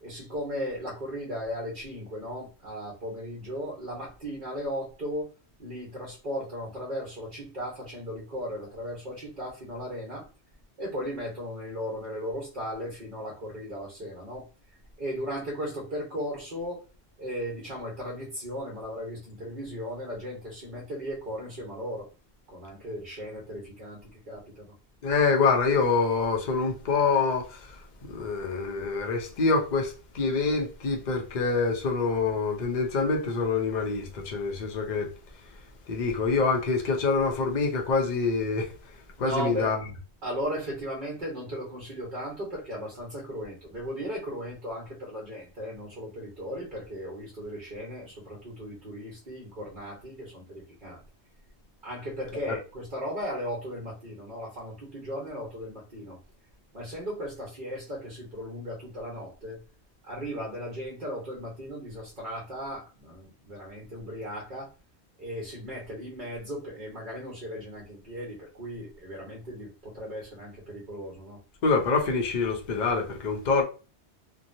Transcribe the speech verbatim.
e siccome la corrida è alle cinque, no? A pomeriggio, la mattina alle otto li trasportano attraverso la città, facendoli correre attraverso la città fino all'arena, e poi li mettono nei loro, nelle loro stalle fino alla corrida la sera, no? E durante questo percorso, eh, diciamo è tradizione, ma l'avrai visto in televisione, la gente si mette lì e corre insieme a loro, con anche scene terrificanti che capitano. Eh, guarda, io sono un po' eh, restio a questi eventi perché sono tendenzialmente sono animalista, cioè nel senso che ti dico, io anche schiacciare una formica quasi, quasi no, mi beh, dà. Allora effettivamente non te lo consiglio tanto perché è abbastanza cruento. Devo dire è cruento anche per la gente, eh, non solo per i tori, perché ho visto delle scene soprattutto di turisti incornati che sono terrificanti. Anche perché questa roba è alle otto del mattino, no? La fanno tutti i giorni alle otto del mattino. Ma essendo questa fiesta che si prolunga tutta la notte, arriva della gente alle otto del mattino disastrata, veramente ubriaca, e si mette lì in mezzo e magari non si regge neanche in piedi, per cui è veramente potrebbe essere anche pericoloso, no? Scusa, però finisci l'ospedale perché un toro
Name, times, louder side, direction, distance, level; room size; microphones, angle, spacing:
voice 1, 0.0-5.3 5.6-10.3 10.8-14.5 15.0-16.8 17.2-22.1 22.5-24.7 39.2-39.7 40.2-51.0 51.8-56.2 56.7-59.6 60.1-64.7 65.2-71.4, equal, 45° right, 1.1 m, -36 dB
voice 2, 25.0-35.1 35.9-39.8 52.5-52.6 71.6-73.6, left 4 dB, 50° left, 0.7 m, -26 dB
2.8 x 2.2 x 2.6 m
omnidirectional pair, 1.1 m